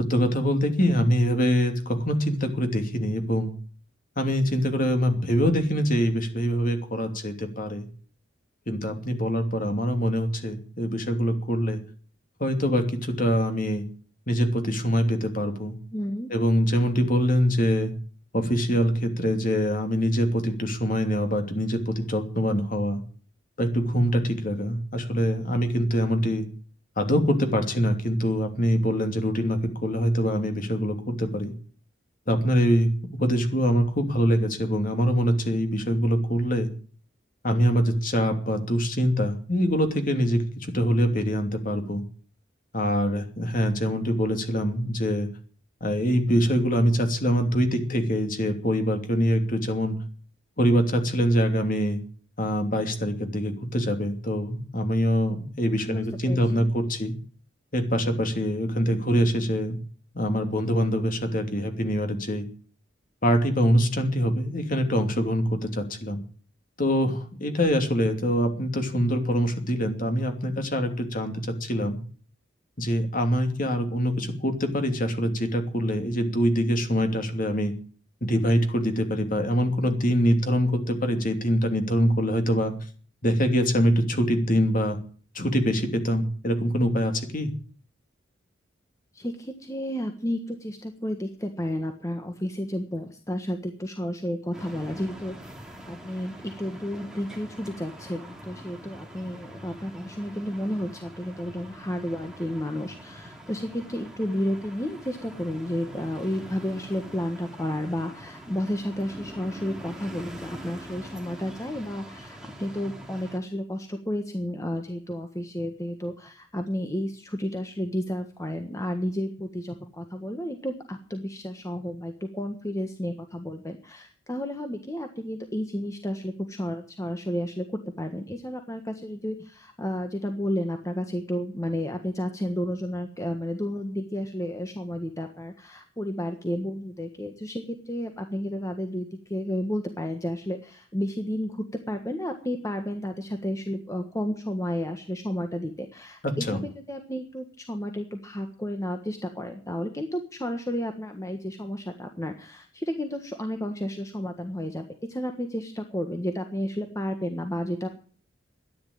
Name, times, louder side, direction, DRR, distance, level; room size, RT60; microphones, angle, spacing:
voice 1, 0.1-3.5 4.2-7.9 8.7-11.8 12.4-13.8 14.3-15.8 16.3-17.9 18.3-23.0 23.6-26.5 27.0-31.5 32.3-36.7 37.4-42.0 42.7-45.3 45.8-50.0 50.6-52.0 52.4-57.1 57.7-59.8 60.1-62.5 63.2-66.2 66.8-72.0 72.8-77.7 78.2-82.7 83.2-85.0 85.3-87.5 146.2-146.6, equal, 45° left, 6 dB, 2.9 m, -24 dB
voice 2, 15.9-16.3 55.9-56.7 89.1-95.5 95.8-127.6 128.0-157.9, equal, 15° left, 5 dB, 1.4 m, -32 dB
sound 1, 94.5-113.4, right 1 dB, 5° right, 2.8 m, -44 dB
13.5 x 10.0 x 8.8 m, 0.42 s
head